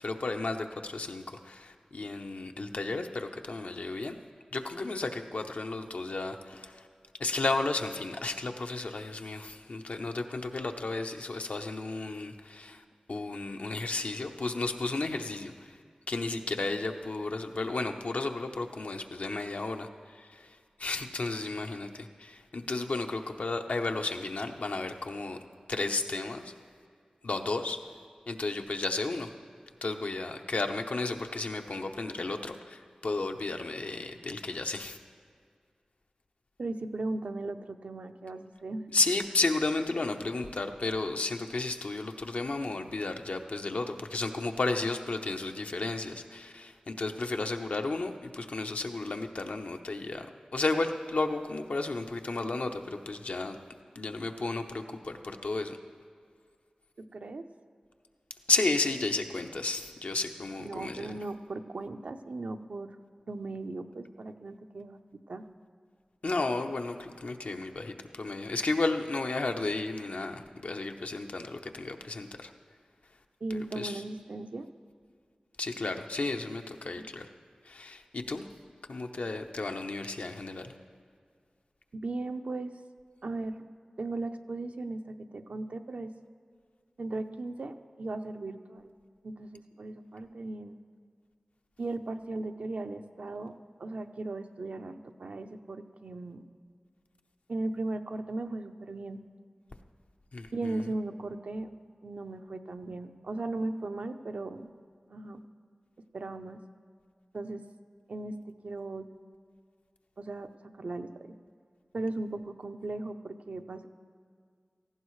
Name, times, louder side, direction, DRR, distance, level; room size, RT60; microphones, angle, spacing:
voice 1, 0.0-4.2 4.5-6.9 7.2-15.8 16.1-25.4 25.7-26.5 27.2-27.9 28.3-29.3 29.8-35.0 38.9-50.3 50.5-53.6 53.9-55.8 58.5-61.1 66.2-72.5 73.5-74.0 75.6-77.3 77.6-78.5 78.9-80.7 100.3-100.9, left 3 dB, 75° left, 5 dB, 0.7 m, -33 dB
voice 2, 36.6-38.9 57.0-57.4 60.6-62.9 63.3-65.5 73.4-74.7 77.0-77.1 81.9-82.7 83.2-83.6 84.0-86.1 87.0-88.9 89.2-90.8 91.8-93.5 93.8-96.4 97.5-99.2 100.5-101.7 102.0-104.7 105.1-105.4 106.1-106.6 107.3-107.6 108.1-109.1 110.2-111.3 111.9-113.9, right 2 dB, 80° right, 7 dB, 0.6 m, -37 dB
17.5 x 15.0 x 3.2 m, 2.1 s
wide cardioid pair, 70°, 2 cm